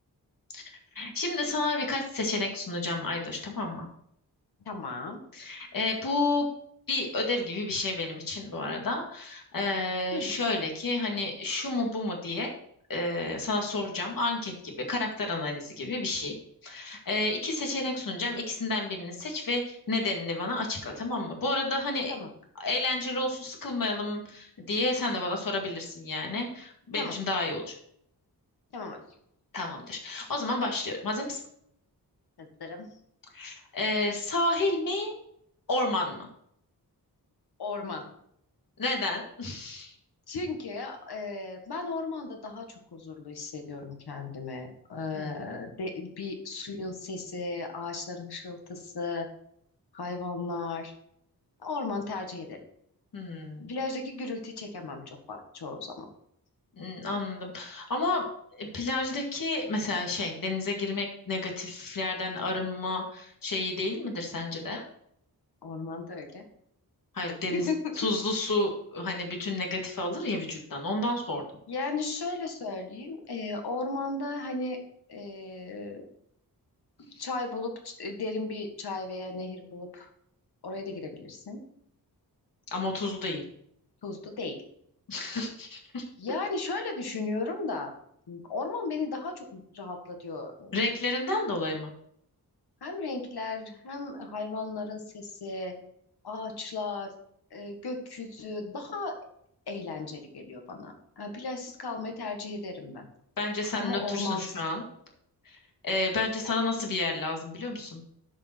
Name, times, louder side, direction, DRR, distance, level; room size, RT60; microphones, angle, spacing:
voice 1, 1.0-3.9 5.3-6.5 6.9-12.5 12.9-16.3 16.6-22.2 22.6-27.8 29.5-31.4 33.3-35.2 35.7-36.3 38.8-39.9 45.1-45.3 53.1-53.7 56.8-64.8 67.1-67.6 68.0-71.4 82.7-83.4 85.1-86.0 90.7-91.9 103.4-104.8 105.5-105.6 105.8-108.0, left 2 dB, 60° left, 1 dB, 2.2 m, -31 dB
voice 2, 4.7-5.2 10.1-10.3 22.1-22.3 27.0-27.1 28.7-29.0 32.4-32.9 37.6-38.0 40.3-49.3 49.9-50.9 51.6-52.6 53.7-56.1 65.6-66.4 67.5-68.0 71.7-74.8 75.1-76.0 77.2-80.1 80.6-81.6 84.0-84.6 86.2-87.9 88.3-90.7 92.8-95.7 96.2-97.1 97.5-99.1 99.7-103.1 103.7-104.5, left 3 dB, 80° left, 4 dB, 1.8 m, -35 dB
12.5 x 5.3 x 4.5 m, 0.71 s
wide cardioid pair, 125°, 38 cm